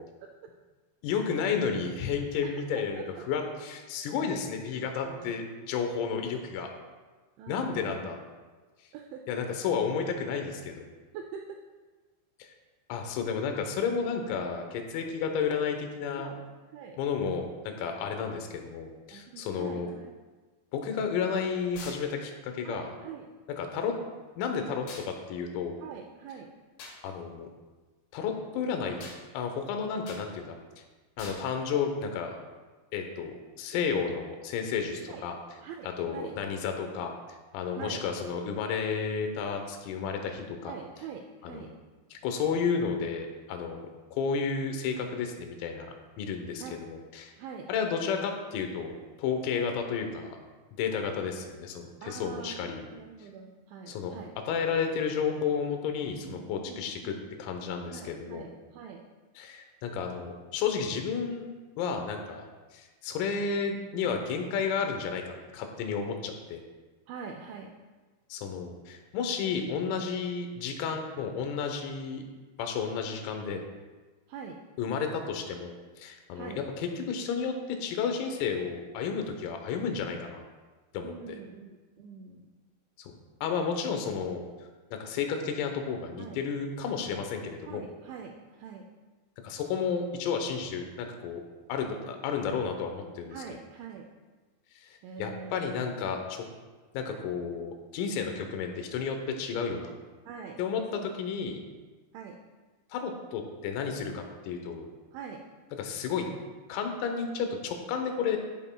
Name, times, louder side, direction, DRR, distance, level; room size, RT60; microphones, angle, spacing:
voice 1, 1.0-6.7 7.5-8.2 9.3-10.9 12.4-12.5 12.9-16.3 17.0-19.9 20.7-22.9 23.5-24.0 24.4-25.8 27.0-27.5 28.1-29.0 29.3-30.6 31.2-32.4 32.9-35.4 35.8-37.1 37.5-40.8 41.4-41.7 42.1-47.3 47.7-50.4 50.8-52.8 53.9-54.2 54.5-58.4 59.4-61.5 61.8-62.5 62.7-66.6 68.3-72.2 72.6-73.6 74.8-80.4 80.9-81.1 83.0-83.1 83.4-84.4 84.9-87.8 89.4-91.4 91.7-93.4 94.8-96.5 97.0-99.9 100.6-101.6 102.9-104.9 105.7-106.3 106.7-108.4, left 6 dB, 85° left, 4 dB, 3.7 m, -32 dB
voice 2, 2.4-3.2 4.7-5.3 6.0-6.7 7.4-8.0 8.9-9.2 11.1-11.6 16.2-16.4 16.7-17.0 19.1-20.1 22.6-23.3 25.8-26.5 35.1-35.2 35.6-36.3 37.8-38.0 40.6-41.7 46.6-46.8 47.4-47.7 52.0-54.3 56.2-57.3 57.9-59.0 67.1-67.7 74.3-74.6 76.4-76.6 81.0-82.4 86.2-86.4 87.6-88.8 93.3-94.1 95.0-95.8 100.3-100.6 100.9-101.1 102.1-102.4 105.1-105.4, right 6 dB, 85° right, 2 dB, 2.7 m, -44 dB
sound 1, 21.7-22.0 24.9-25.1 26.8-27.0 29.0-29.2 30.1-30.2 31.2-31.4, left 3 dB, 65° left, 4.3 m, -43 dB
12.5 x 11.0 x 2.3 m, 1.3 s
omnidirectional pair, 5.9 m